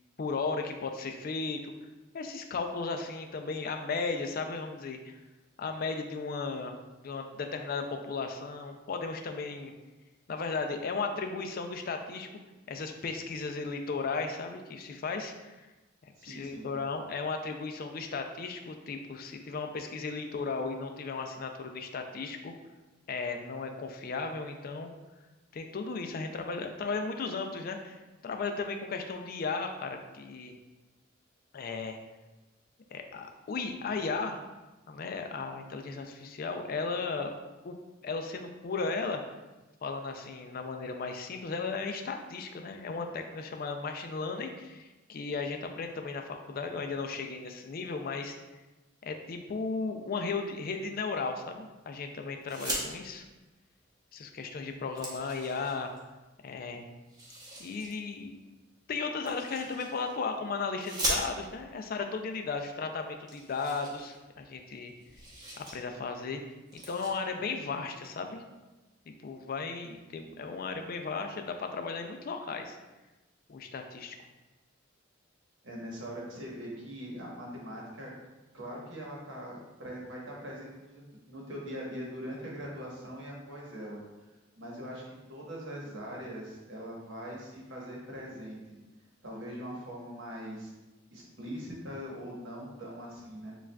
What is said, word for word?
por hora que pode ser feito. Esses cálculos assim também, a média, sabe? Vamos dizer, a média de uma, de uma determinada população. Podemos também, na verdade, é uma atribuição do estatístico, essas pesquisas eleitorais, sabe? Que se faz. Sim, Pesquisa sim. eleitoral é uma atribuição do estatístico, tipo, se tiver uma pesquisa eleitoral e não tiver uma assinatura do estatístico, é, não é confiável, então tem tudo isso. A gente trabalha, trabalha em muitos âmbitos, né? Trabalha também com questão de I A, cara, que é, é, a, o I- a I A, né, a inteligência artificial, ela, o- ela sendo pura, ela, falando assim, na maneira mais simples, ela é estatística, né? É uma técnica chamada machine learning, que a gente aprende também na faculdade, eu ainda não cheguei nesse nível, mas é tipo uma rede, rede neural, sabe? A gente também trabalha com isso, essas questões de programar I A, é, e tem outras áreas que a gente também pode atuar, como analista de dados, né? Essa área toda de dados, tratamento de dados, a gente aprende a fazer. Então é uma área bem vasta, sabe? Tipo, vai ter, é uma área bem vasta, dá para trabalhar em muitos locais, o estatístico. É nessa hora que você vê que a matemática, claro que ela tá, pre- vai estar presente no teu dia a dia durante a graduação e após ela, mas eu acho que em todas as áreas ela vai se fazer presente, talvez de uma forma mais explícita ou não tão assim, né?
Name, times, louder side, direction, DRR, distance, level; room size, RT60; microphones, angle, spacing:
voice 1, 0.2-1.7 2.1-5.2 5.6-6.7 7.0-9.7 10.3-12.3 12.7-15.7 16.0-22.5 23.1-24.9 25.5-28.0 28.2-30.6 31.5-32.0 32.9-34.4 34.9-37.4 37.6-37.8 38.0-39.2 39.8-48.4 49.0-53.2 54.1-55.9 56.4-56.9 57.6-58.4 58.9-64.9 65.6-66.4 66.7-68.4 69.1-72.8 73.5-74.1, left 4 dB, 50° left, 5 dB, 0.4 m, -35 dB
voice 2, 16.2-16.7 75.6-78.1 78.5-84.0 84.6-88.8 89.2-90.7 91.1-93.5, equal, 80° right, -3 dB, 1.1 m, -42 dB
sound 1, 52.4-52.9 54.2-54.3 54.6-56.0 57.1-57.9 59.2-60.2 60.8-61.7 62.5-62.6 62.9-63.0 63.3-64.6 64.9-65.7 66.1-66.3 66.7-67.1, right 1 dB, 20° right, 0.8 m, -38 dB
7.0 x 2.4 x 2.2 m, 1.1 s
head